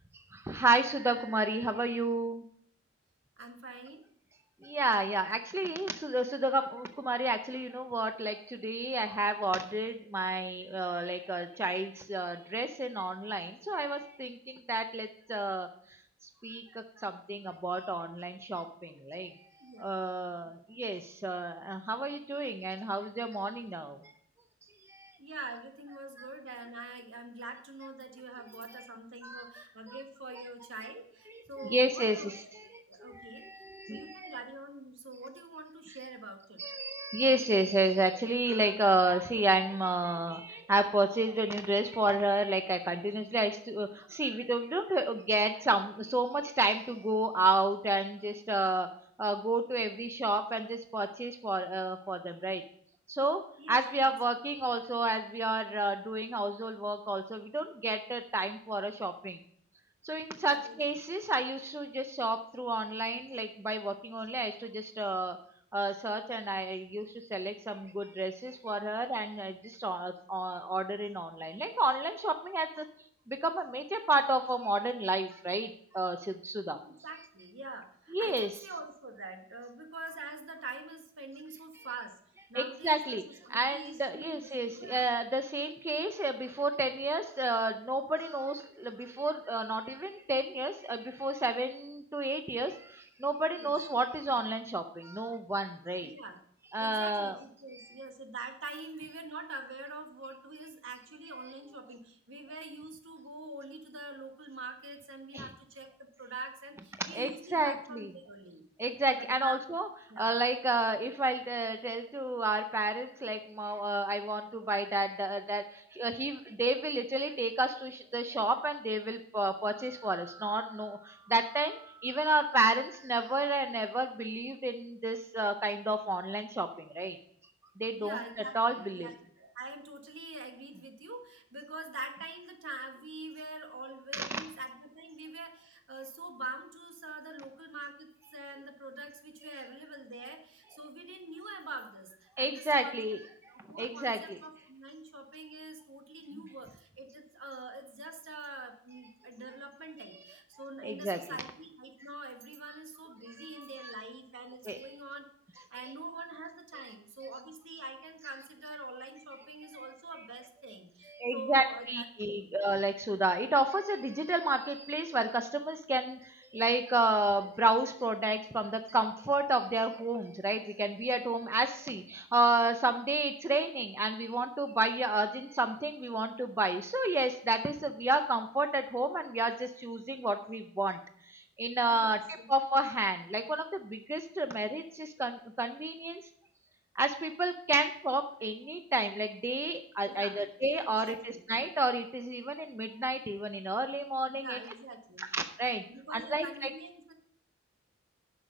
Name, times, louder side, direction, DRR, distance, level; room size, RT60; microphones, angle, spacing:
voice 1, 0.3-2.4 4.6-15.7 16.4-19.3 19.8-24.0 24.9-25.1 29.2-30.0 31.7-32.3 33.0-34.3 36.6-48.9 49.2-52.6 53.1-53.4 53.7-59.4 60.0-65.4 65.7-72.9 73.3-76.8 78.1-78.5 82.5-83.2 83.5-96.1 96.7-97.4 105.3-105.4 107.1-108.1 108.8-109.9 110.2-127.2 127.8-128.2 128.5-129.1 134.1-134.4 142.4-143.2 143.8-144.4 150.8-151.2 153.4-153.9 154.7-154.8 161.1-181.0 181.3-182.2 182.5-186.2 187.0-194.6 195.2-195.8 196.1-196.7, right 2 dB, 15° right, 8 dB, 0.5 m, -31 dB
voice 2, 3.4-4.0 19.6-20.1 25.2-32.5 32.9-33.4 33.9-36.6 53.6-54.1 60.4-60.7 76.6-82.1 82.5-83.2 83.4-85.1 93.6-93.8 96.0-96.4 96.8-108.6 109.2-109.6 110.1-110.3 128.0-143.0 143.5-155.3 155.5-162.5 181.9-182.5 190.0-190.4 190.9-191.4 194.3-195.3 195.9-197.1, right 3 dB, 85° right, 5 dB, 1.5 m, -45 dB
10.5 x 6.3 x 5.1 m, 0.64 s
head